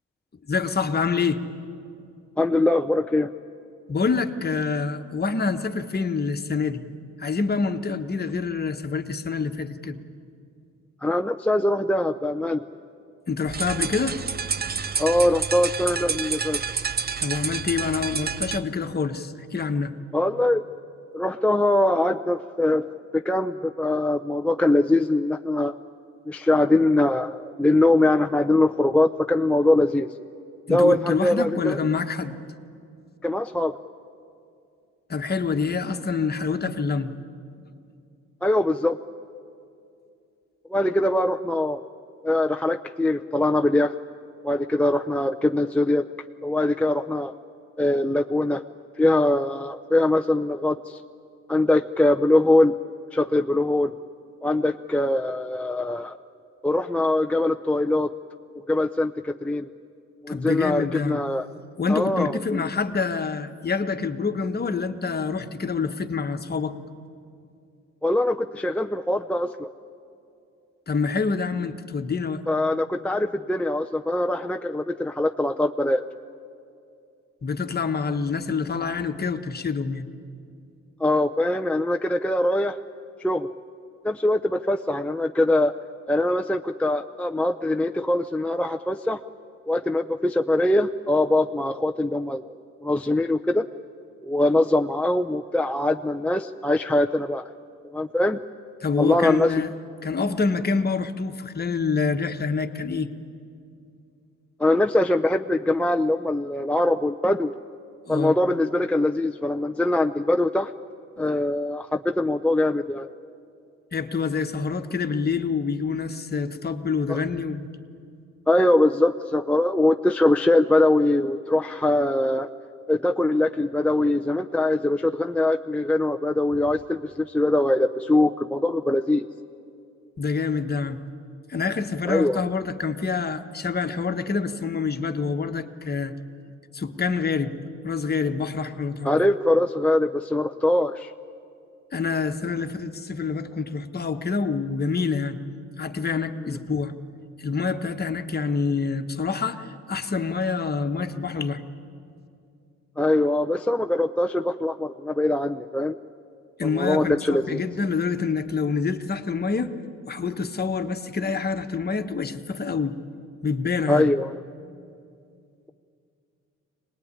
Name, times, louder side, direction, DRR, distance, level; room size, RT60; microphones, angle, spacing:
voice 1, 0.5-1.4 3.9-6.8 7.2-10.0 13.3-14.2 17.2-20.0 30.7-32.3 35.1-37.1 60.3-61.2 61.8-66.7 70.9-72.4 77.4-80.1 98.8-99.7 100.0-103.1 108.1-108.3 113.9-117.6 130.2-131.0 131.5-136.1 136.7-137.5 137.8-139.2 141.9-145.4 145.8-146.9 147.4-151.6 156.6-157.1 157.5-159.7 160.1-163.0 163.4-164.1, left 5 dB, 30° left, 7 dB, 1.3 m, -26 dB
voice 2, 2.4-3.3 11.0-12.6 15.0-16.6 20.1-20.6 21.1-22.8 23.1-25.7 26.3-30.1 30.7-31.8 33.2-33.8 38.4-39.0 40.7-41.8 42.2-43.9 44.4-46.0 46.4-47.3 47.8-48.6 49.0-51.0 51.5-52.7 53.1-53.9 54.4-56.2 56.6-58.1 58.7-59.7 60.2-61.5 61.9-62.7 68.0-69.7 72.5-76.0 81.0-82.8 83.2-83.5 84.0-85.7 86.1-89.2 89.7-92.4 92.8-93.7 94.2-97.4 97.9-98.4 99.0-99.5 104.6-107.5 108.1-110.7 111.2-113.1 117.1-117.2 118.5-122.5 122.9-129.3 132.1-132.4 139.0-141.1 153.0-156.0 156.6-157.6 163.9-164.4, left 1 dB, 5° left, 3 dB, 0.6 m, -22 dB
sound 1, 13.5-18.6, right 5 dB, 30° right, 0.8 m, -29 dB
23.5 x 19.5 x 9.8 m, 2.5 s
cardioid pair, 90°, 30 cm